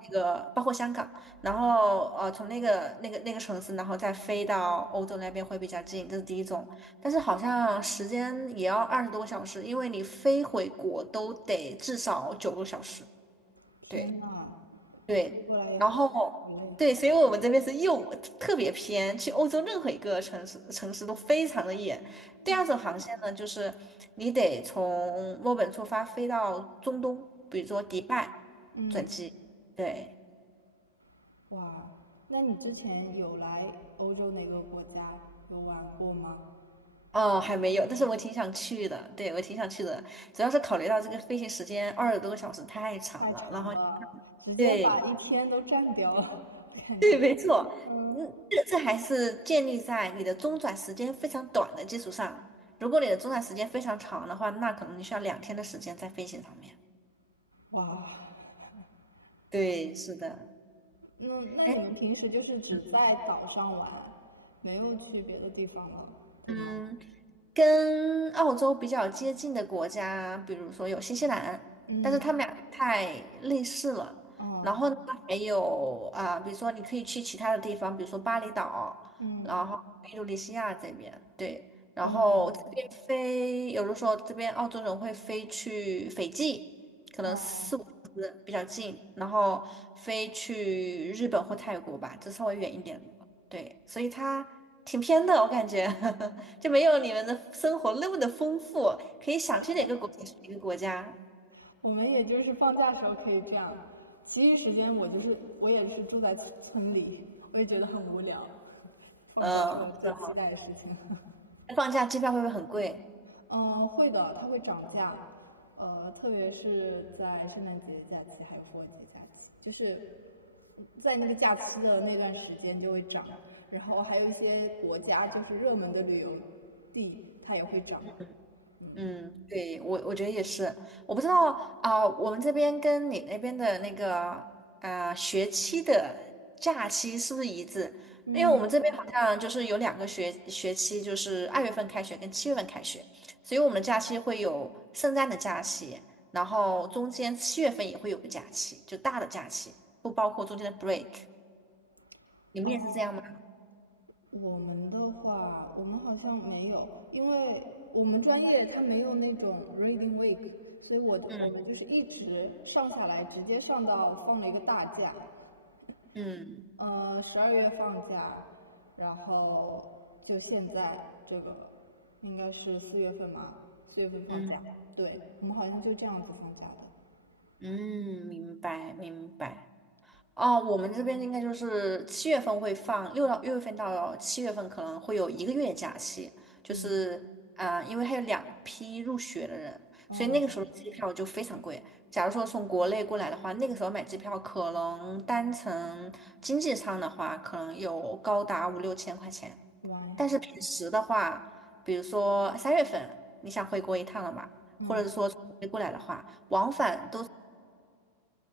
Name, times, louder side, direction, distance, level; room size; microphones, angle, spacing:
voice 1, 0.1-13.1 13.9-14.1 15.1-15.4 15.8-16.4 16.8-23.8 24.2-27.3 27.5-28.3 28.9-29.3 29.8-30.2 37.1-43.8 44.6-44.9 47.0-52.4 52.8-56.7 59.5-60.5 61.7-61.8 62.7-62.8 66.5-67.0 67.6-71.6 72.0-74.1 74.6-79.0 79.4-81.6 82.0-86.6 87.2-87.8 88.1-93.1 93.5-94.5 94.9-101.2 109.4-110.3 111.7-113.0 128.9-134.5 134.8-136.3 136.6-138.0 138.3-143.0 143.5-146.0 146.3-149.7 150.0-151.2 152.5-153.4 161.3-161.5 166.1-166.7 174.3-174.6 177.6-179.6 180.4-186.3 186.6-187.2 187.6-189.8 190.1-191.8 192.1-199.6 200.2-201.4 201.9-203.1 203.4-204.5 204.9-205.3 205.6-207.3, right 2 dB, 10° right, 0.5 m, -30 dB
voice 2, 13.8-14.6 15.1-16.0 16.4-16.8 22.4-22.7 28.7-29.1 31.5-31.9 32.3-35.2 35.5-36.4 43.2-44.0 44.4-47.2 47.8-48.2 57.7-58.9 61.2-66.1 66.4-66.8 71.9-72.3 74.4-74.8 79.2-79.6 82.0-82.5 87.2-87.7 99.5-99.9 101.5-111.2 113.3-115.2 115.8-119.3 119.6-120.0 120.8-126.5 126.9-128.1 128.8-129.2 138.3-138.6 152.6-153.1 154.3-157.7 157.9-160.5 160.8-165.5 166.8-168.5 169.0-169.9 170.2-171.7 172.2-173.6 173.9-174.6 175.0-176.9 186.7-186.9 190.1-190.5 199.8-200.2 204.8-205.1, right 1 dB, 85° right, 0.5 m, -31 dB
28.5 x 24.5 x 3.7 m
figure-of-eight pair, 90°, 0 cm